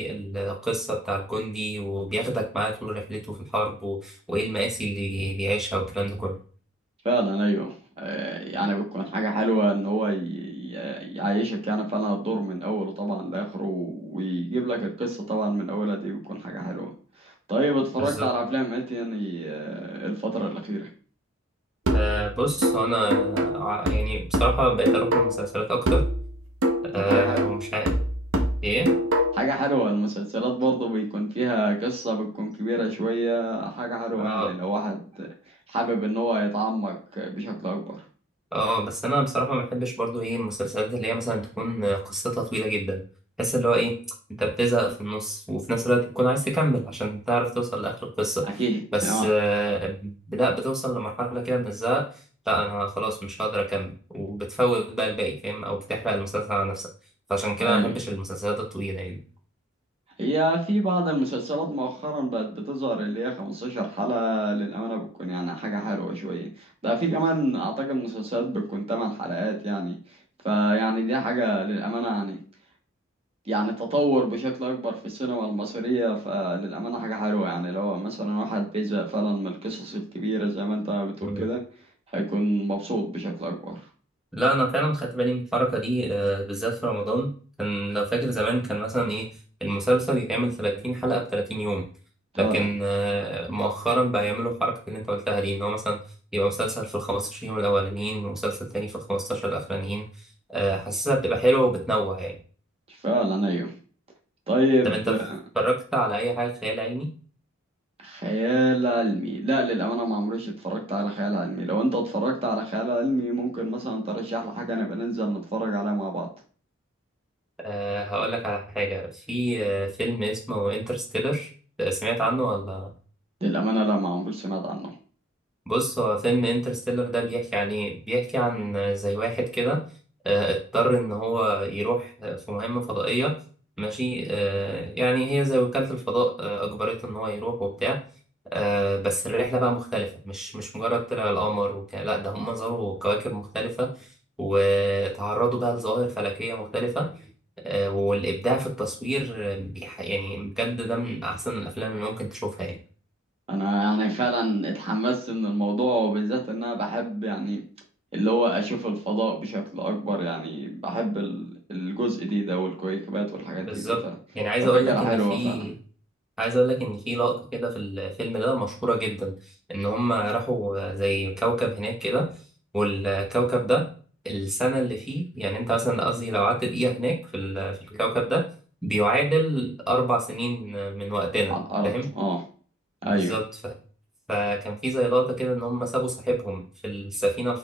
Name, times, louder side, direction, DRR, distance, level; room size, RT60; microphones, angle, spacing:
voice 1, 0.0-6.4 18.0-18.3 21.9-26.0 26.9-28.0 28.6-28.9 34.2-34.5 38.5-43.0 43.4-44.0 44.4-48.5 48.9-52.1 52.5-56.9 57.3-59.2 81.2-81.4 84.3-87.3 87.6-89.3 89.6-91.8 92.4-96.0 96.3-100.0 100.5-102.4 104.8-105.1 105.6-107.1 117.6-121.5 121.8-122.9 125.7-129.8 130.2-133.3 133.8-138.0 138.5-143.9 144.4-147.1 147.6-152.8 163.7-164.0 164.3-165.7 166.4-169.3 169.7-172.3 172.7-173.8 174.2-178.4 178.8-181.5 181.8-182.1 183.0-183.7 184.3-187.6, right 1 dB, ahead, -3 dB, 0.8 m, -26 dB
voice 2, 7.0-16.9 17.2-20.9 27.1-27.5 29.3-35.3 35.7-38.0 48.6-49.3 57.6-57.9 60.2-70.0 70.4-72.4 73.5-81.6 82.1-83.8 92.3-92.7 102.9-103.7 104.5-105.4 108.0-116.3 123.4-124.9 153.5-157.6 158.1-163.8 164.6-165.7 181.5-182.4 183.0-183.3, right 1 dB, 30° right, 2 dB, 0.9 m, -27 dB
sound 1, 21.9-25.5 25.9-29.5, equal, 65° right, 0.8 m, -24 dB
6.1 x 3.9 x 2.2 m, 0.40 s
head